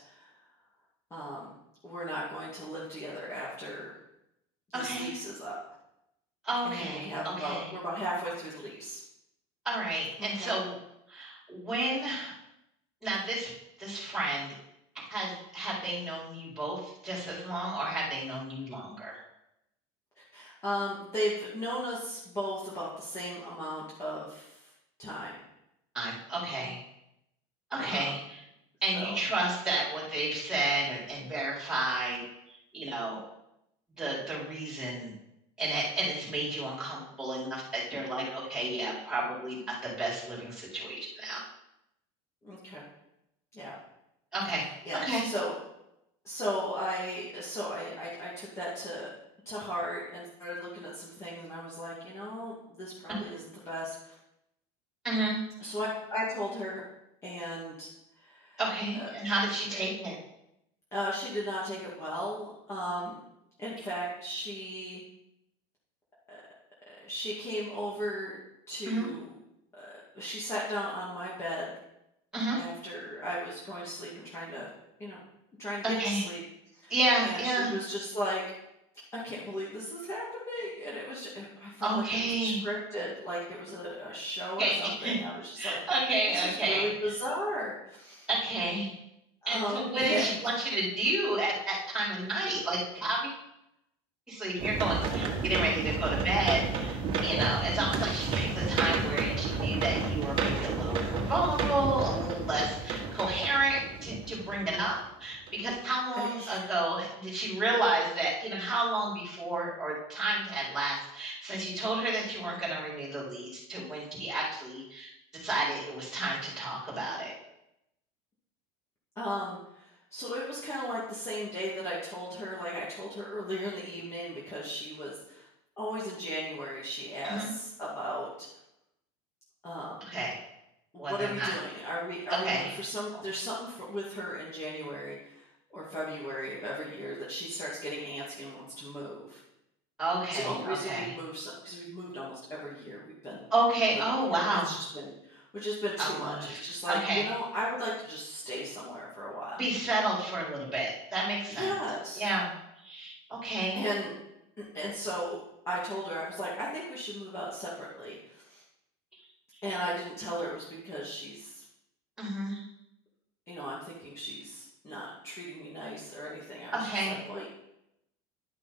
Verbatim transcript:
um, we're not going to live together after this Okay. lease is up. And we Okay, have about okay. we're about halfway through the lease. Alright, and Okay. so when now this this friend, has have they known you both just as long, or have they known you longer? Um, they've known us both about the same amount of time. I'm okay. Okay. Um, And you so trust that what they've said and and verified, you know, the the reason and it and it's made you uncomfortable enough that you're like, "Okay, yeah, probably not the best living situation now." M'kay. Yeah. Okay, Yeah, okay. so so I so I I I took that to to heart and started looking at some things, and I was like, "You know, this Mm. probably isn't the best." Mhm. So I I told her, and Okay, uh, and how did she take it? uh, she did not take it well. Um, in fact, she uh, she came over Mhm. to uh, she sat down on my bed Mhm. after I was going to sleep and trying to, you know, trying to get to Okay. sleep, Yeah, and she yeah. was just like, "I can't believe this is happening," and it was ju I felt like it was Okay. scripted, like it was a a show or Okay. something. I was just like, "This Okay, is really okay. bizarre." Okay. And so Um, what did she and want you to do at that time of night? Like, obviously, if you're going getting ready to go to bed, you know, it's almost like she picked a time where she knew that you were maybe a little more vulnerable, a little less coherent to to bring it up, because how I long ago did she realize that you know, how long before or time had last since you told her that you weren't gonna renew the lease to when she actually decided it was time to talk about it? Um, so it was kinda like the same day that I told her, like, I told her earlier in the evening because she was always in January, she Mhm. asks about um, Okay. "What Whether or are we not doing? Are we are we" okay. for some there's something f with her in January or February of every year that she starts getting antsy and wants to move. It's the Okay, only reason we've okay. moved so 'cause we've moved almost every year we've been Okay, living oh, here, and it's wow. just been which has been too much. It's just like, you Okay. know, I would like to just stay somewhere for a while. Be settled for a little bit. That makes sense. Yes. Yeah. Okay. And and so I told her, I was like, "I think we should move out separately." And I didn't tell her it was because she's Mhm. you know, I'm thinking she's not treating me nice or anything. I was just Okay. like, "Well"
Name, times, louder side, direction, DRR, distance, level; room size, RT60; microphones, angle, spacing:
voice 1, 1.1-1.5 1.8-3.9 4.7-5.6 6.6-9.0 10.2-10.5 20.2-24.7 25.0-25.4 27.8-28.2 28.9-29.2 42.4-42.8 43.5-43.7 44.8-45.5 46.2-49.1 49.5-54.2 55.6-56.8 57.2-57.9 58.2-58.6 58.9-59.1 60.9-63.2 63.6-65.0 66.3-66.4 67.0-68.4 68.7-69.4 69.8-69.9 70.1-71.7 72.5-74.7 75.0-75.2 75.6-76.4 76.7-76.9 77.2-78.4 79.1-85.8 86.3-88.3 89.4-90.4 94.9-95.2 97.3-97.4 106.1-106.6 119.2-125.5 125.8-128.5 129.6-130.1 130.9-139.4 140.3-143.5 143.9-149.6 151.5-152.3 153.7-154.1 154.7-155.4 155.7-158.6 159.6-161.7 163.5-167.5, equal, 20° left, -7 dB, 2.3 m, -36 dB
voice 2, 4.7-5.1 6.4-7.7 9.6-10.7 11.1-12.3 13.0-13.5 13.8-14.5 14.9-19.2 25.9-26.8 27.7-28.4 28.8-32.2 32.5-33.2 34.0-35.1 35.6-41.4 44.3-44.6 44.9-45.3 55.0-55.4 58.6-60.1 68.9-69.1 72.3-72.6 75.8-76.2 76.9-77.7 81.8-82.6 84.6-85.2 85.6-87.1 88.3-88.9 89.5-93.3 94.3-115.1 115.4-117.3 127.2-127.5 130.0-130.3 131.0-131.5 132.4-132.7 140.0-141.1 143.5-144.7 146.0-147.3 149.6-151.7 152.2-153.8 162.2-162.7 166.7-167.2, right 2 dB, 5° right, -7 dB, 4.2 m, -31 dB
sound 1, 94.6-104.9 105.5-105.6, right 4 dB, 40° right, 1.6 m, -32 dB
11.5 x 5.7 x 4.3 m, 0.83 s
supercardioid pair, 135°, 14 cm